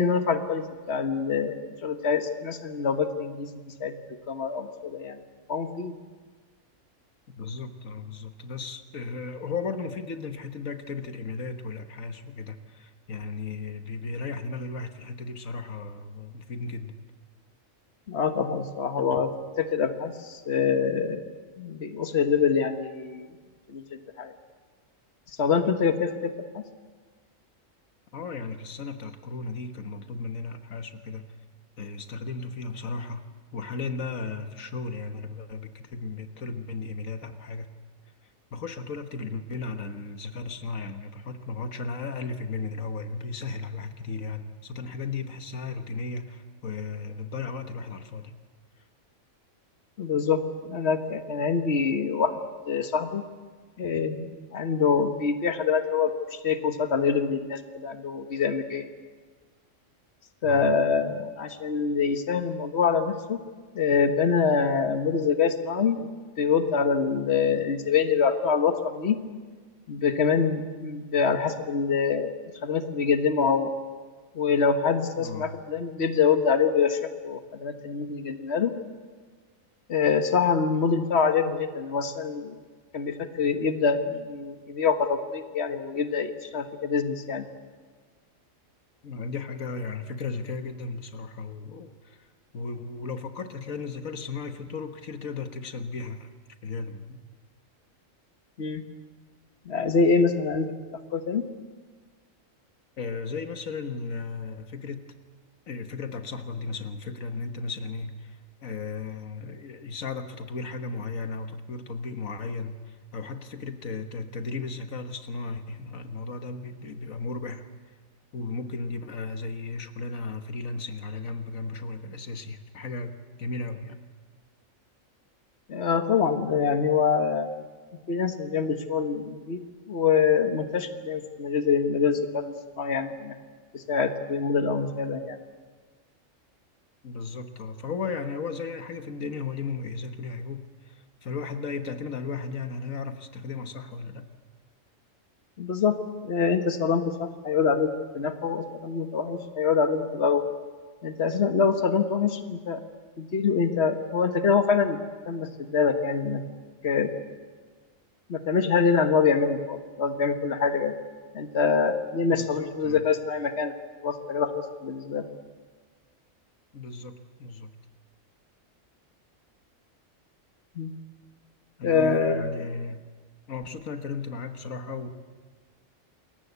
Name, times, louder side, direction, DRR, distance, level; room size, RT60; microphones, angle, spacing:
voice 1, 0.0-5.2 5.5-5.9 18.1-19.3 19.6-21.2 21.6-23.3 23.7-24.3 25.4-26.6 50.0-52.4 52.7-53.2 53.8-58.8 60.4-63.4 63.7-66.1 66.4-69.2 69.9-72.3 72.6-73.7 74.3-78.7 79.9-82.5 82.9-87.5 98.6-98.8 99.6-101.4 125.7-127.5 128.1-129.6 129.9-133.4 133.7-135.4 145.6-150.4 151.0-152.8 153.2-155.0 155.3-156.4 156.8-157.1 158.3-160.9 161.3-163.7 164.0-165.3 170.8-170.9 171.8-172.5, left 6 dB, 55° left, 7 dB, 1.7 m, -25 dB
voice 2, 7.4-17.0 19.1-19.2 28.1-31.3 31.8-33.2 33.5-37.7 38.5-48.4 60.4-60.8 75.2-75.6 89.0-96.3 96.6-97.3 103.0-105.1 105.7-117.6 118.3-123.1 123.4-124.0 137.0-144.3 162.3-163.0 166.7-167.7 171.8-173.0 173.5-175.1, left 4 dB, 85° left, 7 dB, 1.7 m, -35 dB
28.5 x 22.0 x 8.2 m, 1.5 s
omnidirectional pair, 1.4 m